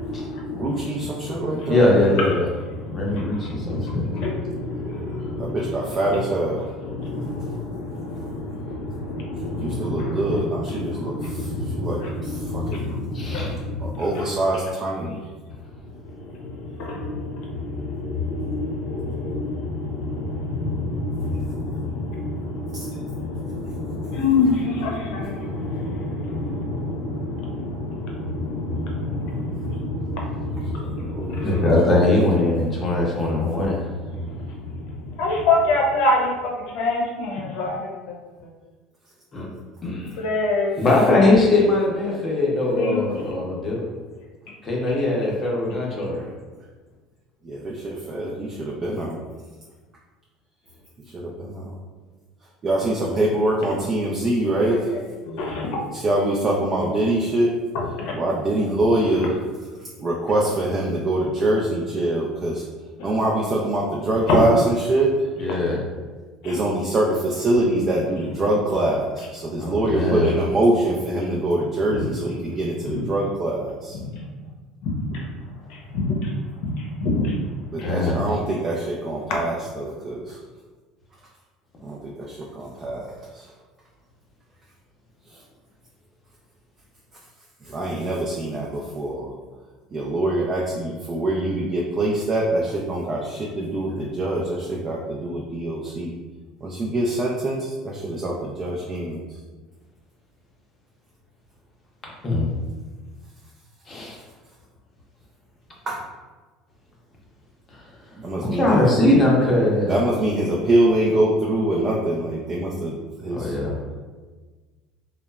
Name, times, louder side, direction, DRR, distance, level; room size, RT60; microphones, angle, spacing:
voice 1, 0.0-1.7 2.6-14.3 15.4-31.7 32.9-33.1 34.0-38.2 38.4-38.5 40.2-40.7 42.8-43.5 44.5-44.6 54.7-55.8 57.7-58.3 59.1-59.2 63.0-63.1 64.3-64.4 66.4-66.5 71.9-72.0 72.8-73.0 73.9-74.2 74.8-77.9 79.3-79.4, left 2 dB, 70° left, -1 dB, 0.6 m, -27 dB
voice 2, 0.5-1.9 5.4-6.7 9.5-11.5 11.7-12.9 13.8-15.2 22.7-22.9 30.8-31.7 46.1-46.2 47.4-49.2 51.1-51.7 52.6-54.9 56.0-57.5 58.2-59.3 60.0-62.6 63.0-65.3 66.4-74.0 77.7-80.4 81.8-83.5 85.3-85.4 87.6-89.3 89.9-96.1 96.6-99.2 105.9-106.0 108.2-108.9 109.9-113.5, right 1 dB, 30° right, -4 dB, 0.3 m, -24 dB
voice 3, 1.7-2.4 2.9-4.0 13.1-13.5 31.4-33.8 39.3-39.5 39.8-40.1 40.8-43.8 44.6-46.2 65.4-65.8 69.6-70.3 77.8-78.2 102.2-102.5 103.9-104.2 107.7-107.8 108.4-109.9 113.3-113.8, left 2 dB, 25° left, -3 dB, 0.6 m, -21 dB
2.9 x 2.0 x 2.3 m, 1.3 s
cardioid pair, 145°, 0 cm